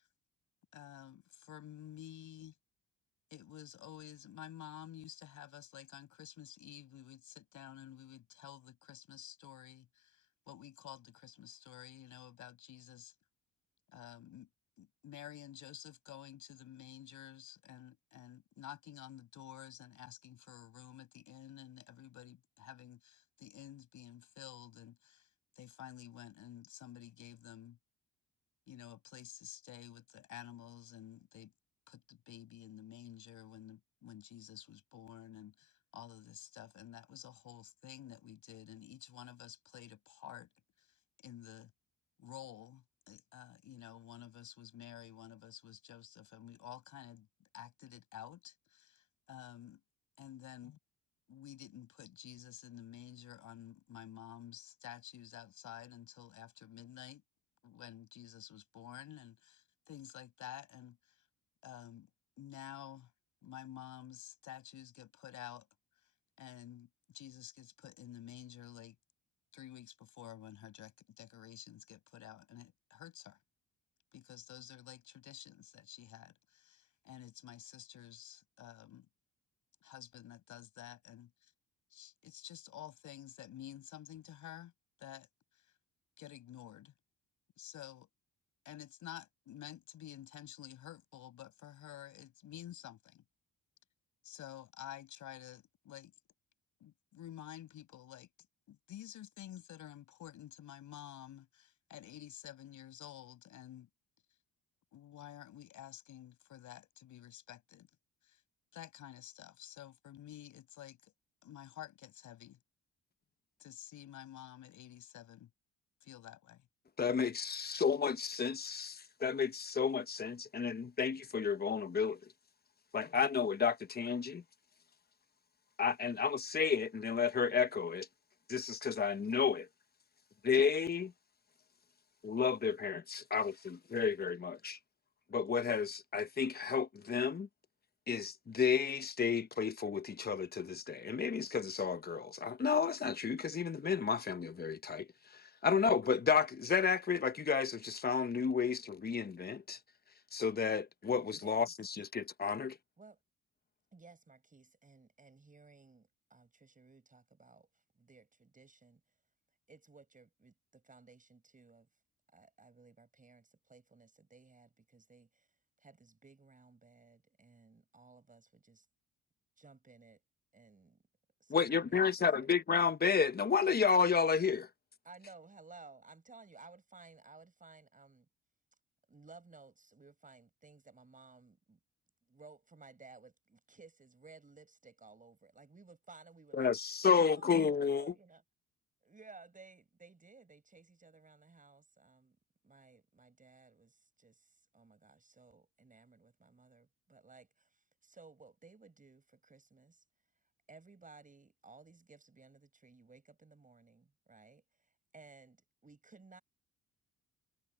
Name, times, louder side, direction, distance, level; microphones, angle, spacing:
voice 1, 0.7-2.5 3.3-13.1 13.9-14.5 14.8-25.3 25.6-27.8 28.7-31.5 31.9-40.5 40.8-40.9 41.2-41.7 42.2-49.8 50.2-50.8 51.3-57.2 57.6-61.0 61.6-62.1 62.4-63.1 63.4-65.7 66.4-69.0 69.5-73.4 74.1-79.1 79.8-81.5 81.9-84.7 85.0-85.3 86.2-86.9 87.6-88.1 88.7-93.2 94.2-96.1 96.8-98.3 98.7-103.9 104.9-107.9 108.2-108.4 108.7-111.1 111.4-112.6 113.6-115.5 116.0-116.6, left 12 dB, 75° left, 6.9 m, -51 dB
voice 2, 117.0-122.2 122.9-124.4 125.8-128.1 128.5-129.7 130.4-131.1 132.2-134.8 135.3-137.5 138.1-145.1 145.3-149.8 150.3-152.8 171.5-174.7 186.5-188.0, left 6 dB, 30° left, 1.0 m, -32 dB
voice 3, 151.1-151.7 153.0-153.2 153.9-159.0 159.7-161.9 162.3-165.5 165.8-168.9 169.6-170.2 170.5-171.0 171.4-172.0 172.4-172.5 175.0-178.3 179.1-181.8 182.3-188.4 189.0-192.4 192.6-200.0 200.7-206.4, right 3 dB, 25° right, 7.7 m, -58 dB
cardioid pair, 90°, 30 cm